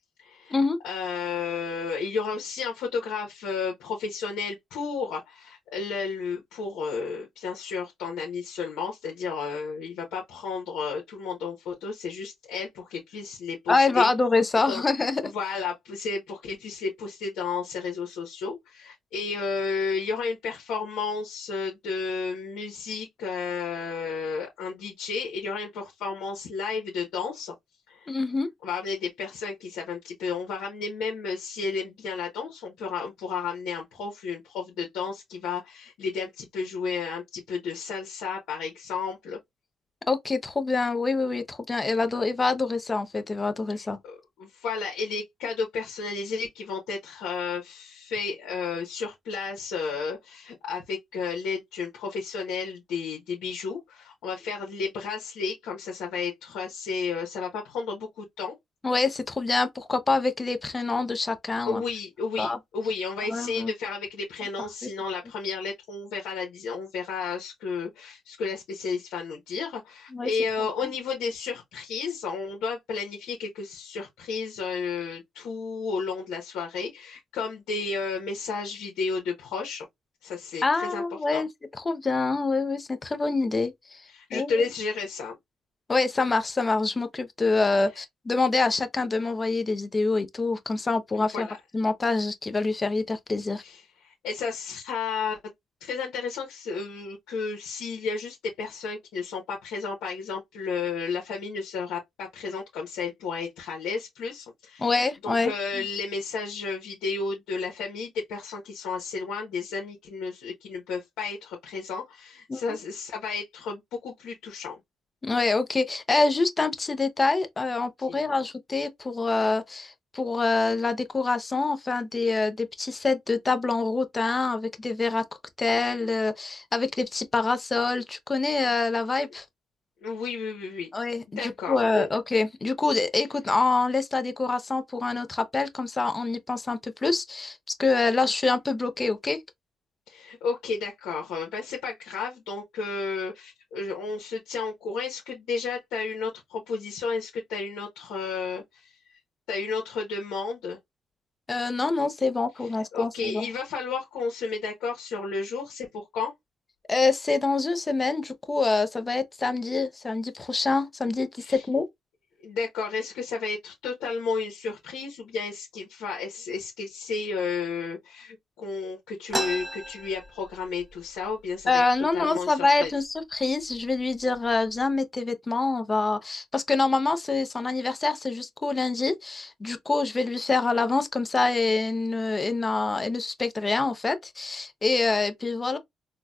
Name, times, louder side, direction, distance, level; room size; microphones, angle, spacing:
voice 1, 0.2-14.1 14.7-14.8 15.2-27.5 27.9-28.1 28.6-39.4 43.8-58.5 61.6-79.9 80.2-81.0 81.3-81.4 84.1-85.3 91.2-91.6 93.6-95.4 95.8-114.8 118.1-118.4 130.0-130.9 131.4-132.1 140.1-149.0 149.5-150.8 152.6-156.3 161.4-161.6 162.4-171.8 172.1-172.9, left 5 dB, 85° left, 0.9 m, -32 dB
voice 2, 13.7-15.3 28.1-28.5 40.1-44.0 58.8-61.8 62.4-62.6 63.3-63.7 70.1-70.3 70.8-70.9 80.6-81.5 81.8-84.0 84.3-84.5 85.9-91.5 91.7-93.6 104.8-105.8 112.5-112.6 115.2-125.2 125.6-129.4 130.9-139.4 151.5-153.4 156.9-161.9 171.7-185.8, left 3 dB, 30° left, 0.6 m, -26 dB
sound 1, 169.3-170.9 171.3-171.4 171.6-172.2 172.8-173.0 173.7-173.9 174.3-174.8, equal, 10° right, 0.9 m, -34 dB
3.9 x 2.2 x 2.3 m
cardioid pair, 90°, 0 cm